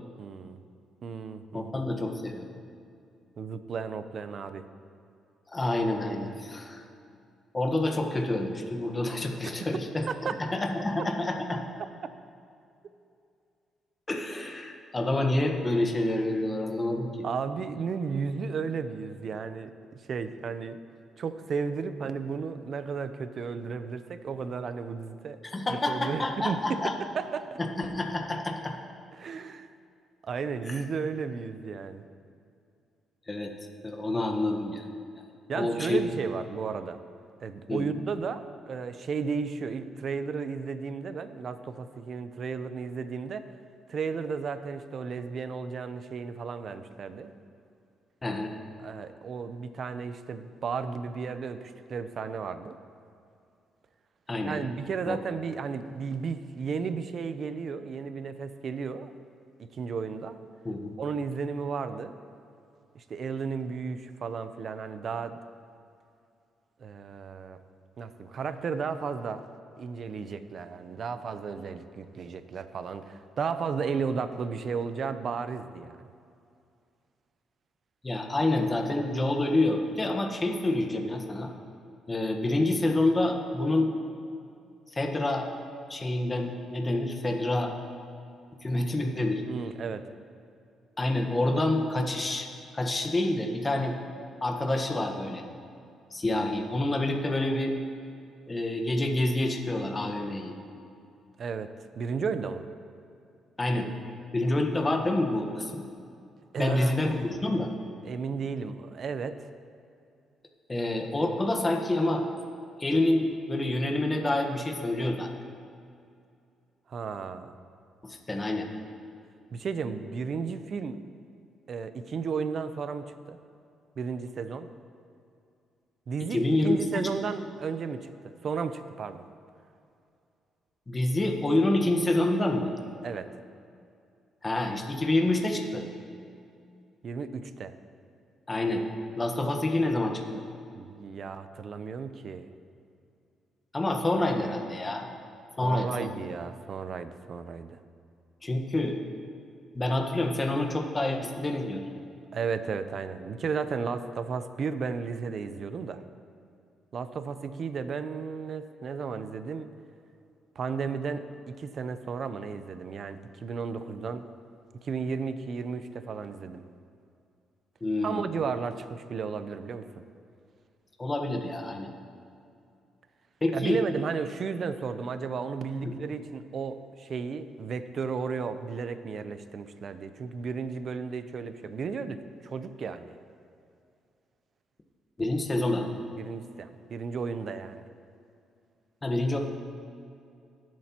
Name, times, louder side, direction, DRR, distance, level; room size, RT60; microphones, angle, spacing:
voice 1, 0.2-0.6 1.0-1.8 3.4-4.6 9.4-9.6 10.1-10.4 17.2-19.7 20.1-20.8 21.2-25.4 25.7-27.6 29.1-29.7 30.2-32.0 35.5-37.0 37.4-43.5 43.9-47.3 48.8-52.8 54.4-59.1 59.7-60.4 61.0-62.2 62.9-65.4 66.8-67.6 68.0-69.4 69.8-76.1 89.5-90.1 101.4-101.7 102.0-102.7 106.5-107.1 108.1-109.5 116.9-117.5 119.5-121.0 121.7-123.4 124.0-124.7 126.1-129.2 133.0-133.3 137.0-137.7 140.7-142.5 145.6-147.8 152.3-156.0 156.9-159.7 160.6-161.2 161.6-164.3 164.8-166.6 168.0-169.9 173.5-183.2 186.2-187.8, right 5 dB, 55° right, 11 dB, 0.6 m, -34 dB
voice 2, 1.5-2.5 5.5-6.8 7.5-10.1 10.4-11.6 14.1-17.1 25.5-26.9 27.6-28.8 30.6-30.8 33.3-33.5 33.8-34.9 35.5-36.0 37.7-37.9 48.2-48.5 54.3-54.6 55.0-55.2 60.6-60.9 78.0-81.5 82.1-83.9 84.9-85.5 85.9-87.7 88.6-89.4 91.0-92.5 92.7-94.0 94.4-95.4 96.1-97.7 98.5-100.5 103.6-103.9 104.3-105.8 106.6-107.7 110.7-112.2 112.8-115.3 118.0-118.7 126.3-127.1 130.9-132.7 134.4-135.9 138.5-138.9 139.2-140.4 143.7-145.1 145.6-146.1 148.4-149.0 149.7-151.8 167.8-168.3 171.0-171.9 173.4-173.8 175.8-175.9 185.2-185.9 189.0-189.4, left 2 dB, 20° left, 3 dB, 1.2 m, -27 dB
19.0 x 7.6 x 2.9 m, 2.4 s
cardioid pair, 90°, 0 cm